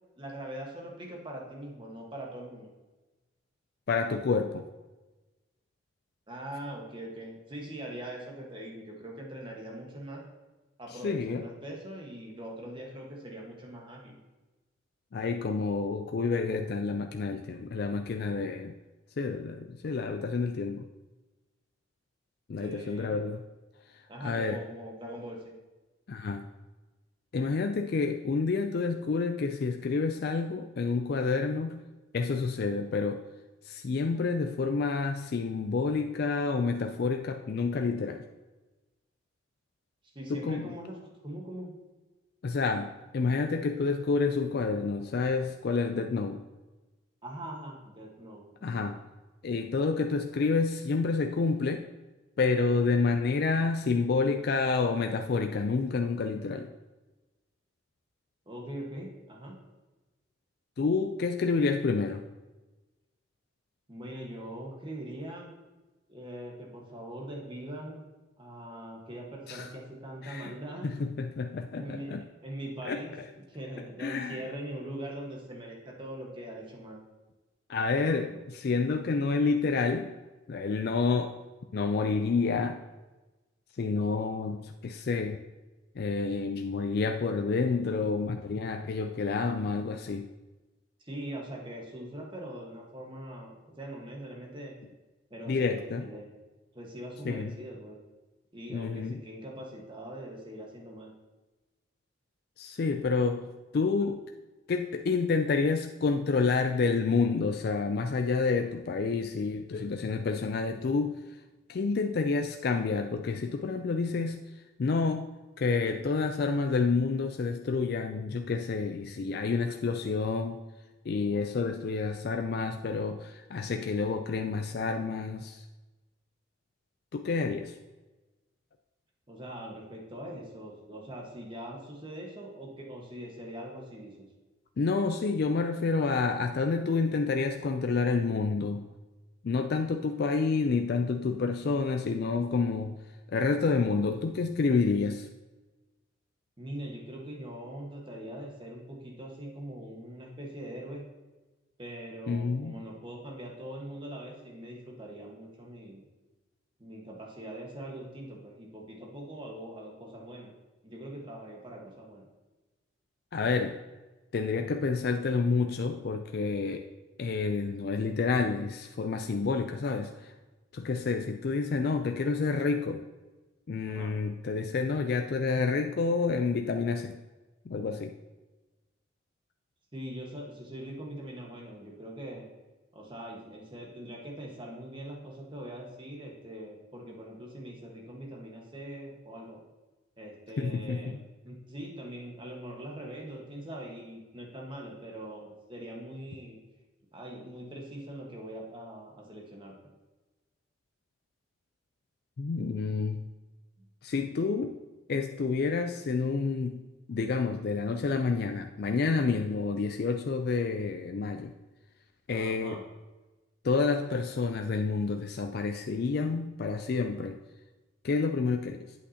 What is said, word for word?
La gravedad solo aplica para ti mismo, no para todo el mundo. para tu cuerpo. Ah, ok, ok. Sí, sí, haría eso que te dije. Yo creo que entrenaría mucho más, Sí, aprovechando el peso y los otros días creo que sería mucho más ágil. ahí como Goku y Vegeta en la máquina del tiempo, en la máquina de... Sí, de la, sí, la habitación del tiempo, la habitación Eh, gravedad. A ajá, como, ver, como Dragon Ball, sí. ajá. Imagínate que un día tú descubres que si escribes algo en un cuaderno, eso sucede, pero siempre de forma simbólica o metafórica, nunca literal. Sí, Tú siempre como, como una... ¿Cómo, cómo? o sea, imagínate que tú descubres un cuaderno, ¿sabes cuál es Death Note? Ajá, ajá, Death Note. Ajá. Y todo lo que tú escribes siempre se cumple, pero de manera simbólica o metafórica, nunca, nunca literal. Ok, ok, ajá. ¿Tú qué escribirías primero? Bueno, yo escribiría eh, que por favor desvivan a aquella persona que hace tanta maldad en mi, en mi país, que lo encierren en un lugar donde se merezca todo lo que ha hecho mal. A ver, siendo que no es literal, o sea, él no, no moriría, sino, yo qué sé, eh, moriría por dentro, mataría a aquello que la ama, algo así. Sí, o sea, que sufra, pero de una forma, o sea, no necesariamente, pero sí, que, que Directa, le reciba su sí. merecido, pues, y, o que se Ujú. quede incapacitado de, de seguir haciendo mal. Sí, pero tú, ¿qué te- intentarías controlar del mundo? O sea, más allá de tu país y tus situaciones personales, ¿tú qué intentarías cambiar? Porque si tú, por ejemplo, dices, no, que todas las armas del mundo se destruyan, yo qué sé, y si hay una explosión y eso destruye las armas, pero hace que luego creen más armas, ¿tú qué harías? O sea, respecto a eso, o sea, si ya sucede eso, o que, o si sería algo así, dices. No, sí, yo me refiero a hasta dónde tú intentarías controlar el mundo. No tanto tu país ni tanto tu persona, sino como el resto del mundo. ¿Tú qué escribirías? Mira, yo creo que yo trataría de ser un poquito así como una especie de héroe, pero Mm, como no puedo cambiar todo el mundo a la vez, sí me disfrutaría mucho mi, mi capacidad de hacer algo distinto, pues, y poquito a poco hago, hago cosas buenas. Yo creo que trabajaría para cosas buenas. A ver, tendría que pensártelo mucho porque eh, no es literal, es forma simbólica, ¿sabes? Yo qué sé, si tú dices, no, que quiero ser rico, Ajá. mm, te dice, no, ya tú eres rico en vitamina C, o algo así. Sí, yo so- si soy rico en vitaminas, bueno, yo creo que, o sea, y- ese- tendría que pensar muy bien las cosas que voy a decir, este, porque por ejemplo, si me dice rico en vitamina C o algo, este, sí, también a lo mejor las revendo, quién sabe, y no es tan malo, pero sería muy, ay, muy preciso en lo que voy a, a, a seleccionar, pues. Mm, Si tú estuvieras en un, digamos, de la noche a la mañana, mañana mismo, dieciocho de mayo, Ajá. eh, todas las personas del mundo desaparecerían para siempre, ¿qué es lo primero que harías?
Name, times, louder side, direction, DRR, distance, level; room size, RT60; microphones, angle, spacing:
voice 1, 0.2-2.7 6.3-10.2 10.8-14.2 22.6-23.2 24.1-25.5 40.1-41.0 41.2-41.8 47.2-48.9 58.5-59.6 63.9-65.5 66.1-68.0 68.4-70.9 71.7-72.1 72.4-77.0 78.3-78.4 91.0-94.7 95.3-96.3 96.7-98.0 98.5-101.1 129.3-134.3 146.6-151.1 151.8-156.0 156.8-160.5 160.8-162.3 173.9-174.2 179.9-182.5 182.9-189.6 190.2-196.6 197.1-199.8 203.8-203.9 212.3-212.8, right 1 dB, 25° right, -1 dB, 1.3 m, -42 dB
voice 2, 3.9-4.7 11.0-11.5 15.1-18.7 19.2-20.9 22.5-23.4 24.2-24.6 26.1-26.5 27.3-31.8 32.1-33.2 33.6-38.2 40.3-40.7 42.4-46.4 48.6-49.0 49.4-51.8 52.4-56.7 60.8-62.2 69.5-69.7 70.2-70.5 70.8-72.2 72.8-73.0 74.0-74.4 77.7-80.1 80.5-81.4 81.7-82.8 83.8-85.4 86.0-90.3 95.5-96.1 97.2-97.5 98.7-99.2 102.6-104.2 104.7-111.2 111.7-114.4 114.8-115.3 115.6-120.6 121.1-125.6 127.1-127.8 134.8-138.9 139.4-143.0 143.3-145.3 152.3-152.8 163.3-163.8 164.3-166.9 167.2-170.3 170.7-173.0 173.7-177.2 177.7-178.1 190.6-191.2 202.4-203.2 204.0-204.7 205.1-206.8 207.1-211.5 212.3-212.8 213.6-217.4 218.0-218.9, left 4 dB, 50° left, 5 dB, 0.4 m, -29 dB
8.5 x 8.3 x 2.8 m, 1.1 s
head